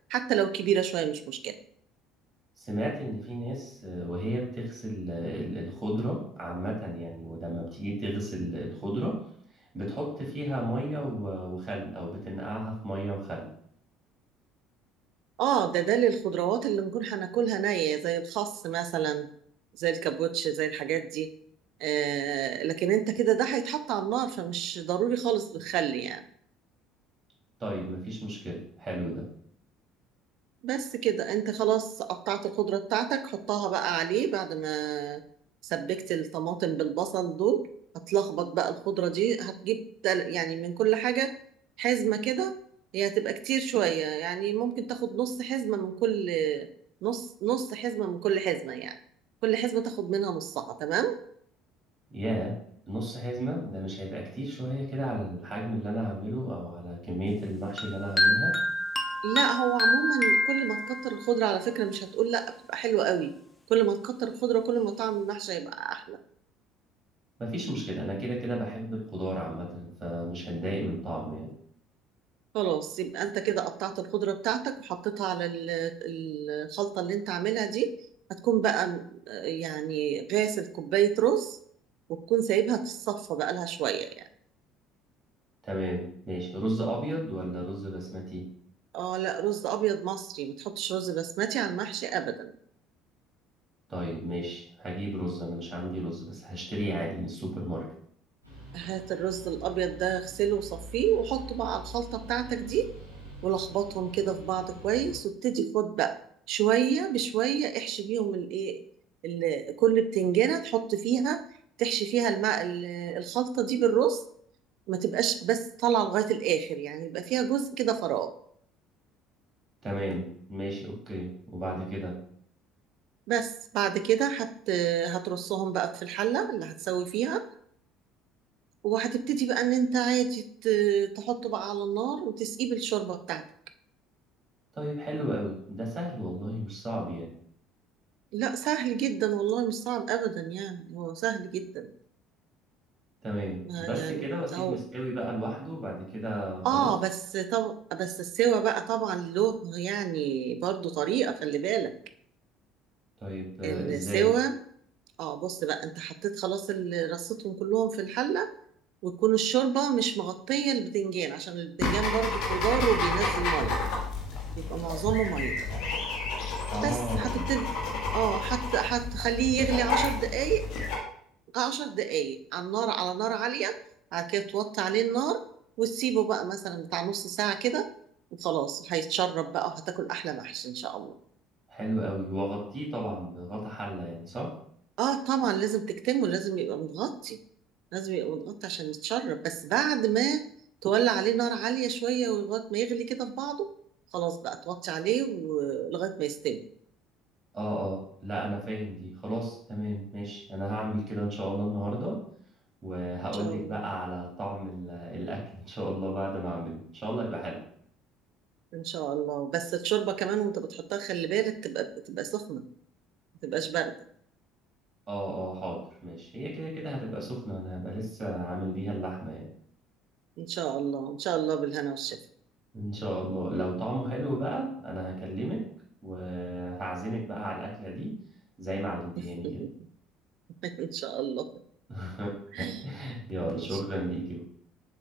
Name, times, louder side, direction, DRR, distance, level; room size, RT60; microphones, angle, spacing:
voice 1, 0.1-1.6 15.4-19.3 19.8-21.3 21.8-26.2 30.6-35.2 35.6-37.7 38.1-41.3 41.8-42.6 42.9-46.7 47.0-49.0 49.4-51.2 59.2-63.4 63.7-66.2 72.5-77.9 78.3-81.6 82.1-84.2 88.9-92.5 98.7-102.9 103.4-106.2 106.5-108.8 109.2-111.4 111.8-114.2 114.9-118.3 123.3-127.4 128.8-133.4 138.3-141.9 143.7-144.8 146.6-151.9 153.6-154.6 155.2-158.5 159.0-163.8 164.6-165.6 166.8-167.7 168.1-170.7 171.5-173.8 174.1-175.4 175.8-177.8 178.4-181.1 185.0-187.4 187.9-190.4 190.8-193.7 194.1-196.6 203.4-203.9 208.7-212.6 213.4-213.9 220.4-222.2 229.2-229.7 230.6-231.5 232.5-232.9 233.5-233.8, right 10 dB, 55° right, 11 dB, 0.5 m, -29 dB
voice 2, 2.6-9.2 9.7-13.5 27.6-29.3 52.1-52.5 52.9-58.5 67.4-71.5 85.6-88.4 93.9-97.9 119.8-122.2 134.7-137.3 143.2-146.9 153.2-154.3 166.7-167.5 181.7-184.5 197.5-202.2 202.8-207.6 215.1-219.5 222.7-225.6 226.0-228.2 228.6-229.7 231.9-232.3 232.6-234.4, right 1 dB, 35° right, -2 dB, 2.8 m, -34 dB
sound 1, 57.8-61.3, left 1 dB, 10° left, 0.8 m, -26 dB
sound 2, 98.4-105.2, equal, 90° right, 1.6 m, -45 dB
sound 3, 161.8-171.0, left 3 dB, 55° left, 1.4 m, -31 dB
7.1 x 6.8 x 2.3 m, 0.63 s
figure-of-eight pair, 55°, 0 cm